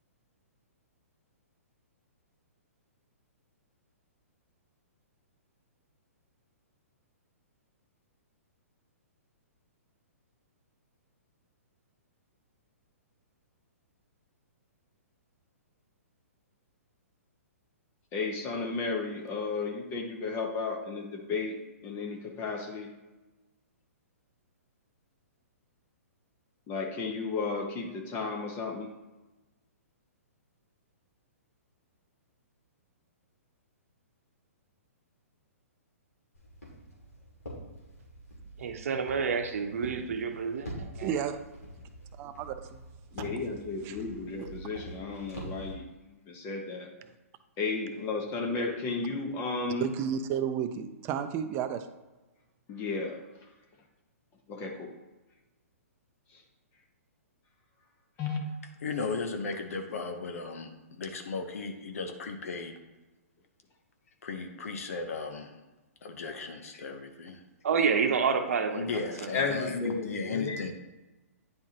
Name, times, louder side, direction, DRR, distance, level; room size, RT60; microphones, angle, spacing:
voice 1, 18.1-21.6 21.8-22.9 26.7-28.9 43.1-46.9 47.6-49.9 52.7-53.2 54.5-54.9 56.3-56.4 58.2-58.4 66.4-66.5 69.3-70.7, left 4 dB, 30° left, 2 dB, 1.0 m, -34 dB
Walk footsteps, 36.3-45.7, equal, 90° left, 2.3 m, -45 dB
voice 2, 38.6-41.1 67.6-69.4, right 5 dB, 65° right, 5 dB, 0.9 m, -29 dB
voice 3, 40.9-41.4 42.2-42.8 43.2-43.3 43.8-44.0 44.3-44.5 49.8-51.9, right 8 dB, 30° right, 9 dB, 0.6 m, -32 dB
voice 4, 58.8-60.7 61.0-62.7 64.2-65.6 66.0-67.4 68.7-70.7, left 4 dB, 70° left, 5 dB, 0.8 m, -35 dB
9.6 x 4.5 x 2.9 m, 1.1 s
hypercardioid pair, 125°, 8 cm